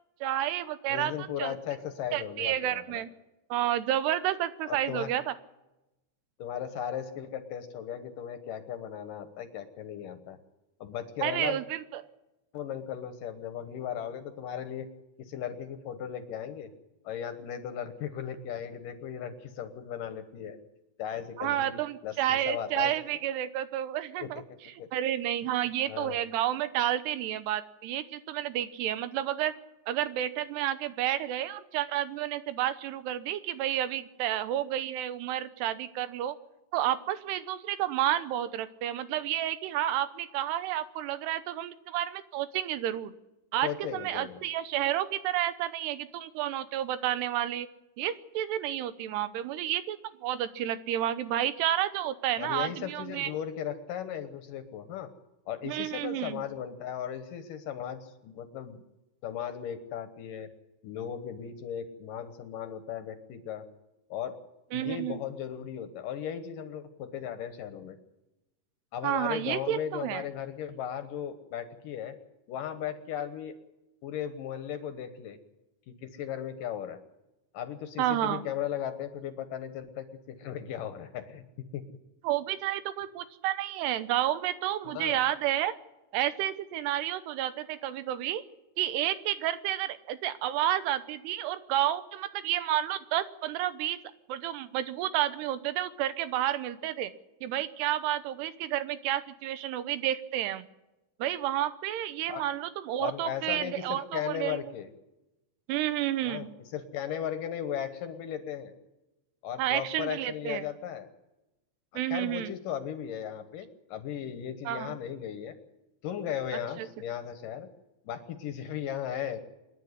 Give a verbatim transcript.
चाय उस वगैरह दिन तो पूरा अच्छा चलती एक्सरसाइज हो रहती गया है घर तुम्हारा। में। हाँ, जबरदस्त और एक्सरसाइज हो गया तुम्हारे था। तुम्हारे सारे स्किल का टेस्ट हो गया कि तुम्हें क्या क्या बनाना आता है, क्या क्या नहीं आता है। अब बच के अरे रहना उस दिन तो उन अंकलों से। अब जब अगली बार आओगे तो तुम्हारे लिए किसी लड़के की फोटो लेके आएंगे, और या नहीं तो लड़के को लेके आएंगे कि देखो ये लड़की सब कुछ बना लेती है, चाय से हाँ, कचरी तुम लस्सी चाय सब आता है चाय पी के देखो तुम। इसको। अरे नहीं, हाँ ये तो है, हाँ। गांव में टालते नहीं है बात, ये चीज तो मैंने देखी है। मतलब अगर अगर बैठक में आके बैठ गए और चार आदमियों ने से बात शुरू कर दी कि भाई अभी त- हो गई है उम्र, शादी कर लो, तो आपस में एक दूसरे का मान बहुत रखते हैं। मतलब ये है कि हाँ आपने कहा है, आपको लग रहा है, तो हम इसके बारे में सोचेंगे जरूर। आज के सोचेंगे समय आज जरूर। से या शहरों की तरह ऐसा नहीं है कि तुम कौन होते हो बताने वाले, ये सब चीजें नहीं होती वहां पे। मुझे ये चीज तो बहुत अच्छी लगती है, वहां की भाईचारा जो होता है ना और यही सब आदमियों चीजें में। जोड़ के रखता है ना एक दूसरे को। हाँ, और इसी हम्म से ना हम्म हम्म। समाज बनता है, और इसी से समाज मतलब समाज में एकता आती है, लोगों के बीच में एक मान सम्मान होता है व्यक्ति का। और हम्म ये हम्म हम्म। बहुत जरूरी होता है, और यही चीज हम लोग खोते जा रहे हैं शहरों में। अब हाँ हाँ, हमारे ये गांव चीज में तो जो है। हमारे घर के बाहर जो बैठकी है, वहां बैठ के आदमी पूरे मोहल्ले को देख ले कि किसके घर में क्या हो रहा है। अभी तो हाँ सीसीटीवी हाँ, कैमरा लगाते हैं फिर भी पता नहीं चलता किसके घर में क्या हो रहा है। हो भी जाए तो कोई पूछता नहीं है गांव में। तो मुझे हाँ। याद है ऐसे ऐसे सिनारियोस हो जाते थे कभी कभी कि एक के घर से अगर ऐसे आवाज आती थी, और गांव के मतलब ये मान लो दस पंद्रह बीस और जो मजबूत आदमी होते थे उस घर के बाहर मिलते थे कि भाई क्या बात हो गई, इसके घर में क्या सिचुएशन हो गई, देखते हैं हम। भाई वहां पे ये और मान लो तुम और औरतों ऐसा के नहीं ले, कि सिर्फ औरतों को कहने ले भर लो। के। हम्म हम्म हाँ, हम्म। कि सिर्फ कहने भर के नहीं, वो एक्शन भी लेते हैं, और हाँ, प्रॉपर एक्शन भी एक्शन लेते लिया हैं। जाता है। और हम्म खैर हम्म वो हम्म। चीज तो अभी भी है यहाँ पे। अभी ये चीज हाँ यहाँ हाँ। नहीं गई है। तुम गए हो यहाँ, अच्छा अच्छा। यहाँ से शहर, बाकी चीजें भी यहाँ है।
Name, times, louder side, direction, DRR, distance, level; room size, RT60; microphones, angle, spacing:
voice 1, 0.2-1.1 1.4-1.6 2.1-3.1 3.5-5.3 11.2-12.0 21.4-24.4 24.9-29.5 29.9-36.4 36.7-43.1 43.5-47.7 48.0-53.3 55.6-56.4 64.7-65.2 69.0-70.2 78.0-78.5 82.2-85.7 86.1-88.4 88.8-94.0 94.3-97.1 97.4-100.7 101.2-104.6 105.7-106.5 109.6-110.6 112.0-112.5 114.7-115.0 116.8-116.9, right 12 dB, 90° right, 13 dB, 3.1 m, -30 dB
voice 2, 0.9-3.0 4.7-5.1 6.4-10.4 10.8-11.6 12.5-14.9 15.2-16.7 17.0-20.6 21.0-22.9 24.2-24.4 24.8-24.9 25.9-26.2 43.6-44.4 52.4-55.1 55.5-58.8 59.2-60.5 60.8-63.6 64.1-64.4 64.7-68.0 68.9-72.2 72.5-73.5 74.0-75.4 75.9-77.0 77.5-81.8 84.9-85.2 102.3-102.4 103.0-104.9 106.2-108.7 109.4-111.1 112.1-115.6 116.0-117.7 118.0-119.4, left 9 dB, 65° left, 9 dB, 2.5 m, -36 dB
26.5 x 10.0 x 9.8 m, 0.98 s
omnidirectional pair, 4.7 m